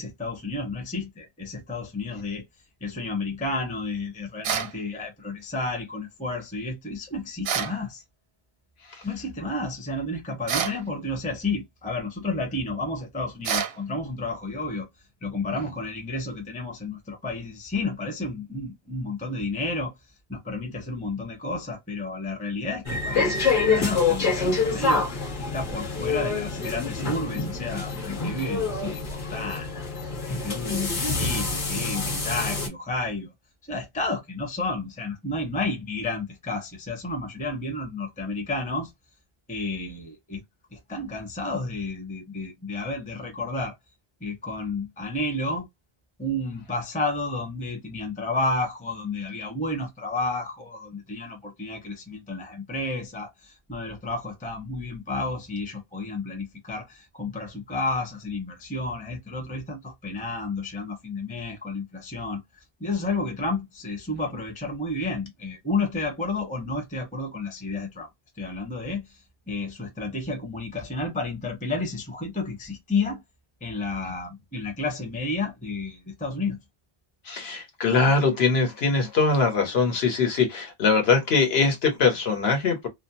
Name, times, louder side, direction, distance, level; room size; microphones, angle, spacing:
voice 1, 0.0-2.4 2.8-8.0 9.0-14.9 15.2-19.9 20.3-25.0 25.4-33.3 33.7-38.9 39.5-40.4 40.7-43.7 44.2-45.7 46.2-68.1 68.4-73.2 73.6-76.6, left 2 dB, 10° left, 0.5 m, -31 dB
sound 1, 4.4-4.8 7.4-7.8 10.5-10.8 13.4-13.8, right 8 dB, 80° right, 0.8 m, -27 dB
sound 2, 22.9-32.7, left 4 dB, 55° left, 1.0 m, -26 dB
voice 2, 77.2-82.9, left 4 dB, 80° left, 1.2 m, -22 dB
2.5 x 2.1 x 2.6 m
omnidirectional pair, 1.0 m